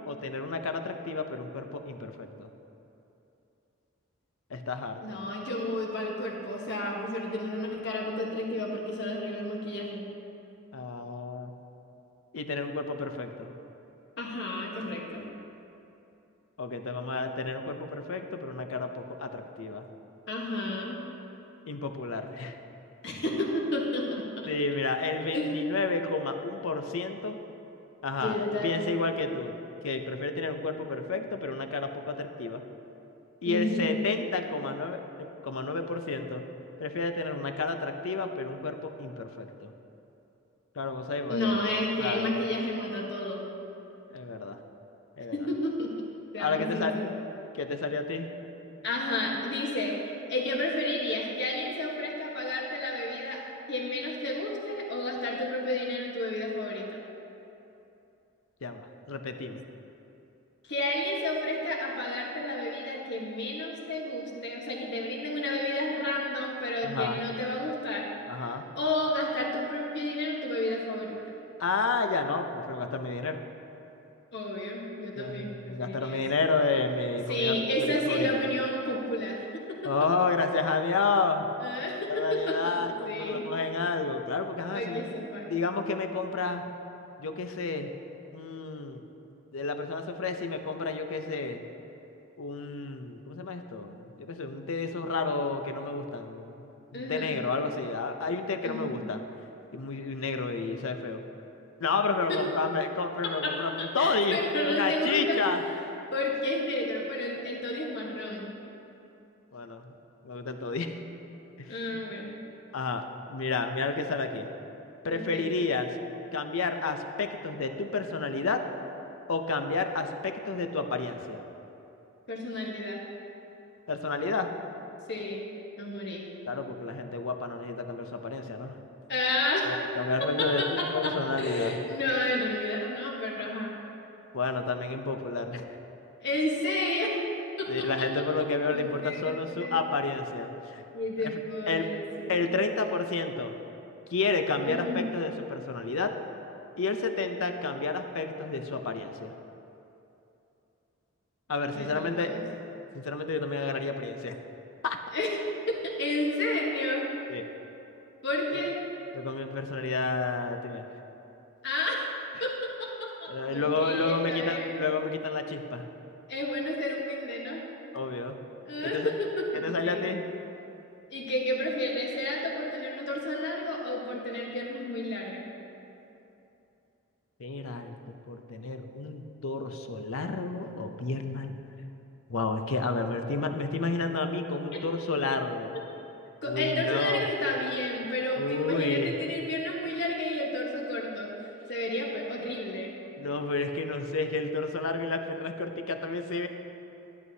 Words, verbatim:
O tener una cara atractiva pero un cuerpo imperfecto. Estás harta. No, yo voy para el cuerpo. O sea, prefiero tener una cara poco atractiva porque solo arreglo el maquillaje. Ah. Y tener un cuerpo perfecto. Ajá, correcto. Ok, te vamos a tener un cuerpo perfecto pero una cara poco atractiva. Ajá. Impopular. Sí, mira, el veintinueve coma uno por ciento ajá, piensa igual que tú, que prefiere tener un cuerpo perfecto pero una cara poco atractiva. Y el setenta coma nueve por ciento prefiere tener una cara atractiva pero un cuerpo imperfecto. Claro, vos sabés. No, es que claro. El maquillaje mata todo. Es verdad, es verdad. Ahora, ¿qué te sale? ¿Qué te salió a ti? Ajá, dice, ¿qué preferirías? ¿Que alguien se ofrezca a pagarte la bebida que menos te guste o gastar tu propio dinero en tu bebida favorita? Llama, repetimos. Que alguien se ofrezca a pagarte la bebida que menos te guste, o sea, que te brinden una bebida random pero Ajá. que no te va a gustar, Ajá. o gastar tu propio dinero en tu bebida favorita. Ah, ya no, prefiero gastar mi dinero. Obvio, yo también. Gastar mi dinero en mi Sí, esa sí es la opinión popular. Oh, gracias a Dios. ¿Verdad? Sí. No me cogen algo, claro, porque ajá, si, digamos que me compra, yo qué sé. La persona se ofrece y me compra, yo qué sé, un... ¿Cómo se llama esto? Yo qué sé, un té de esos raros que no me gustan. Un té negro, algo así. Hay un té que no me gusta. Y muy negro y sabe feo. No, pero me comprarme, comprarme, comprarme un toddy, una chicha. ¿Por qué es negro? Pero el, el toddy es marrón. Bueno, me gusta el toddy. Mm, bueno. Ajá, mira, mira lo que sale aquí. ¿Preferirías cambiar aspectos de tu personalidad o cambiar aspectos de tu apariencia? Personalidad. ¿Personalidad? Sí, a morir. Claro, porque la gente guapa no necesita cambiar su apariencia, ¿no? Ah. Cambiar aspectos de tu personalidad. No, en realidad no, pero ajá. Bueno, también impopular. ¿En serio? Sí, la gente por lo que veo le importa solo su apariencia. El, el treinta por ciento quiere cambiar aspectos de su personalidad y el setenta por ciento cambiar aspectos de su apariencia. A ver, sinceramente, sinceramente yo también agarraría apariencia. ¿En serio? Sí. ¿Por qué? Yo con mi personalidad tímida. Ah. Luego, luego, me quitan, luego me quitan la chispa. Es bueno ser humilde, ¿no? Obvio. ¿Qué te, ¿qué te salió a ti? ¿Y qué, qué prefieres? ¿Ser alto por tener un torso largo o por tener piernas muy largas? Ser alto por tener un torso largo o piernas. Wow, es que, a ver, me estoy, me estoy imaginando a mí con un torso largo. El Uy, torso no. largo está bien, pero imagínate tener piernas muy largas y el torso corto. Se vería pues, horrible. No, pero es que no sé, que el torso largo y las piernas corticas también se ven.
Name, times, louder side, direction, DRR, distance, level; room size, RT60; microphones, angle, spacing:
voice 1, 0.1-2.5 4.5-5.0 10.7-11.5 12.3-13.5 16.6-19.9 21.7-22.6 24.5-27.4 28.0-29.5 29.8-32.6 33.4-35.0 35.4-36.4 36.8-39.7 40.8-41.6 42.0-42.5 44.1-44.6 45.2-45.4 46.4-46.9 47.5-48.3 58.6-59.6 66.8-67.2 68.3-68.6 71.6-73.4 75.2-78.3 79.8-81.5 82.1-85.0 85.5-86.6 87.2-87.9 88.3-89.0 89.5-91.6 92.4-99.2 99.7-101.2 101.8-105.6 109.5-109.9 110.2-110.9 111.6-112.0 112.7-114.5 115.0-115.9 116.3-118.6 119.3-121.4 123.9-124.5 126.4-128.8 129.6-131.8 134.3-135.6 137.7-140.8 141.2-141.4 141.7-141.9 142.3-143.5 144.1-146.1 146.8-149.3 151.5-152.5 152.9-154.4 154.8-155.0 157.3-157.4 158.5-158.6 159.1-160.9 163.3-165.8 167.9-168.4 168.8-169.1 169.5-170.2 177.4-178.0 178.3-181.5 182.3-185.7 186.5-187.2 188.4-189.1 193.2-196.5, left 4 dB, 75° left, 7 dB, 0.6 m, -31 dB
voice 2, 5.0-10.0 14.2-15.3 20.3-21.0 23.0-24.2 25.3-25.5 28.2-28.8 33.4-33.9 41.3-43.5 45.3-45.9 46.3-47.1 48.8-53.4 53.7-57.0 60.6-68.1 68.8-71.2 74.3-76.2 77.3-79.9 81.6-83.5 84.7-85.5 96.9-97.3 98.6-98.9 102.3-102.4 103.4-103.5 103.8-105.4 106.1-108.5 111.7-112.4 115.1-115.5 122.3-123.0 125.1-125.4 125.8-126.2 129.1-129.8 130.4-133.7 136.2-137.1 137.6-137.9 138.7-139.8 140.9-142.4 144.7-145.0 151.7-152.4 155.1-155.3 155.7-157.0 158.2-158.8 161.6-162.0 162.4-164.8 166.3-167.6 168.6-170.1 171.1-175.5 186.4-191.3 191.7-192.9, left 1 dB, 50° left, -1 dB, 1.2 m, -31 dB
11.0 x 11.0 x 2.7 m, 2.8 s
head